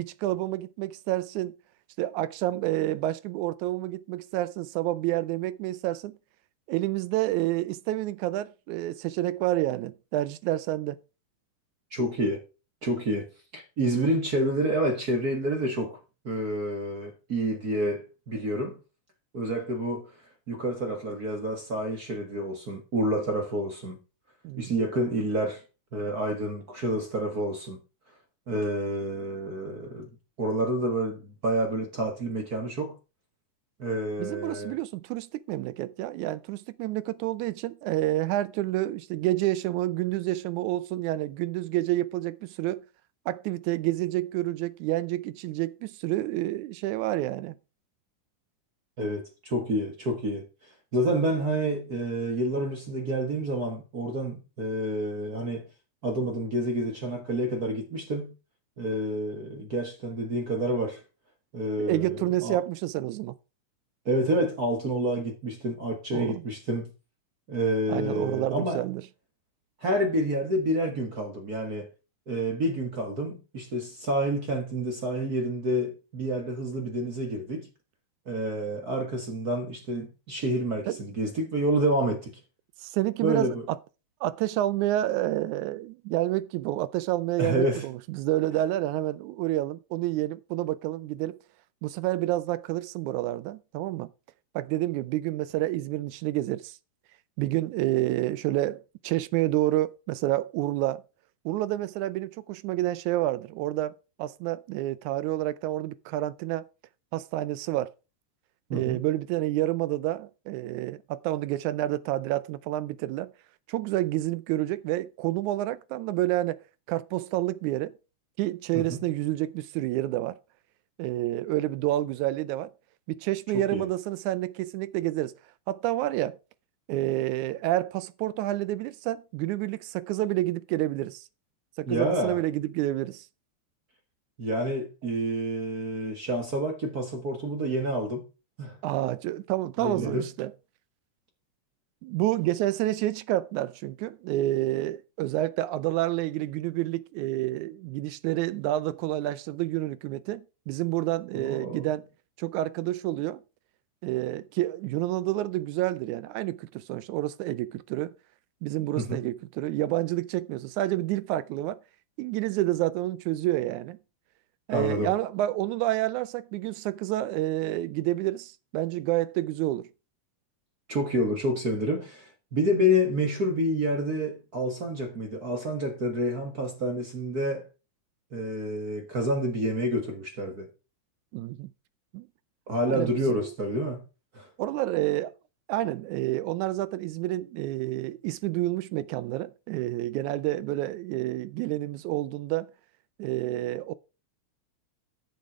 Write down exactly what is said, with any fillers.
beach club'a mı gitmek istersin? İşte akşam e, başka bir ortama mı gitmek istersin? Sabah bir yerde yemek mi istersin? Elimizde e, istemediğin kadar e, seçenek var yani. Tercihler sende. Çok iyi. Çok iyi. İzmir'in çevreleri, evet, çevre illeri de çok e, iyi diye biliyorum. Özellikle bu yukarı taraflar biraz daha sahil şeridi olsun, Urla tarafı olsun, Hı işte hı. yakın iller, e, Aydın, Kuşadası tarafı olsun. E, Oralarda da böyle bayağı böyle tatil mekanı çok. E, Bizim burası biliyorsun turistik memleket ya. Yani turistik memleket olduğu için e, her türlü işte gece yaşamı, gündüz yaşamı olsun. Yani gündüz gece yapılacak bir sürü aktivite, gezilecek, görülecek, yenecek, içilecek bir sürü e, şey var yani. Evet, çok iyi, çok iyi. Zaten ben hani e, yıllar öncesinde geldiğim zaman oradan e, hani adım adım geze geze Çanakkale'ye kadar gitmiştim. E, Gerçekten dediğin kadar var. E, Ege turnesi a- yapmışsın sen o zaman. evet, evet, Altınoluk'a gitmiştim, Akçay'a O, gitmiştim. aynen E, oralarda Ama güzeldir. her bir yerde birer gün kaldım. Yani e, bir gün kaldım. İşte sahil kentinde, sahil yerinde bir yerde hızlı bir denize girdik. E, Arkasından işte şehir E, merkezini gezdik ve yola devam ettik. Seninki biraz Böyle bu. at- ateş almaya e, gelmek gibi o. Ateş almaya gelmek gibi Evet. olmuş. Bizde öyle derler ya, hemen uğrayalım. Onu yiyelim. Buna bakalım. Gidelim. Bu sefer biraz daha kalırsın buralarda. Tamam mı? Bak dediğim gibi bir gün mesela İzmir'in içine gezeriz. Bir gün e, şöyle Çeşme'ye doğru mesela Urla. Urla'da mesela benim çok hoşuma giden şey vardır. Orada aslında e, tarihi olarak da orada bir karantina hastanesi var. Hı hı. Ee, böyle bir tane yarımadada e, hatta onu geçenlerde tadilatını falan bitirdiler. Çok güzel gezinip görecek ve konum olaraktan da böyle yani kartpostallık bir yere ki Hı hı. çevresinde yüzülecek bir sürü yeri de var. Ee, öyle bir doğal güzelliği de var. Bir Çeşme Çok iyi. Yarımadası'nı seninle kesinlikle gezeriz. Hatta var ya e, eğer pasaportu halledebilirsen günübirlik Sakız'a bile gidip gelebiliriz. Sakız Adası'na bile Ya gidip gelebiliriz. yani e, şansa bak ki pasaportumu da yeni aldım. Aa, ç- tam, tam o zaman Yeniledim. işte. Bu geçen sene şey çıkarttılar çünkü. Ee, özellikle adalarla ilgili günübirlik e, gidişleri daha da kolaylaştırdı Yunan hükümeti. Bizim buradan e, Oo, giden çok arkadaş oluyor. Ee, ki Yunan adaları da güzeldir yani. Aynı kültür sonuçta. Orası da Ege kültürü. Bizim Hı burası da hı. Ege kültürü. Yabancılık çekmiyorsun. Sadece bir dil farklılığı var. İngilizce de zaten onu çözüyor yani. Ee, Anladım. yani bak onu da ayarlarsak bir gün Sakız'a e, gidebiliriz. Bence gayet de güzel olur. Çok iyi olur, çok sevinirim. Bir de beni meşhur bir yerde, Alsancak mıydı? Alsancak'ta Reyhan Pastanesi'nde e, kazandı bir yemeğe götürmüşlerdi. Hı hı. Hala Aynen duruyor bizim orası tabii, değil mi? oralar e, aynen e, onlar zaten İzmir'in e, ismi duyulmuş mekanları. E, genelde böyle e, gelenimiz olduğunda e, o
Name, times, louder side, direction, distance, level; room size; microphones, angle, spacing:
voice 1, 0.0-1.5 2.0-6.1 6.7-11.0 24.4-24.7 34.2-42.8 43.3-47.6 61.8-63.3 66.1-66.4 67.9-69.0 80.9-81.0 82.8-83.8 84.2-91.4 91.8-94.1 94.6-96.8 97.4-101.0 101.5-103.9 104.2-106.7 107.1-107.9 108.7-113.3 113.7-116.6 116.9-117.9 118.4-120.4 121.0-122.7 123.1-125.3 125.7-126.4 126.9-131.2 131.8-133.3 138.8-140.5 142.0-152.0 152.4-153.4 154.0-158.1 158.6-161.8 162.2-164.0 164.7-169.9 181.3-181.7 182.1-182.3 182.9-183.5 184.6-185.3 185.7-192.7 193.2-193.9, right 15 dB, 80° right, 2.0 m, -29 dB
voice 2, 11.9-12.4 12.8-16.0 16.2-18.8 19.3-20.1 20.5-24.0 24.6-25.6 25.9-27.8 28.5-30.1 30.4-32.9 33.8-34.8 49.0-55.6 56.0-58.3 58.8-61.0 61.5-62.6 64.0-66.9 67.5-68.8 69.8-71.9 72.3-77.7 78.3-82.4 83.2-83.6 87.4-87.8 108.7-109.0 118.7-119.0 123.5-123.9 131.9-132.4 134.4-138.2 138.6-138.8 139.8-140.3 151.3-151.9 159.0-159.2 164.7-165.1 170.9-177.7 178.3-180.7 182.7-184.0 184.3-184.5, right 1 dB, 40° right, 1.5 m, -28 dB
10.5 x 6.5 x 4.8 m
omnidirectional pair, 3.5 m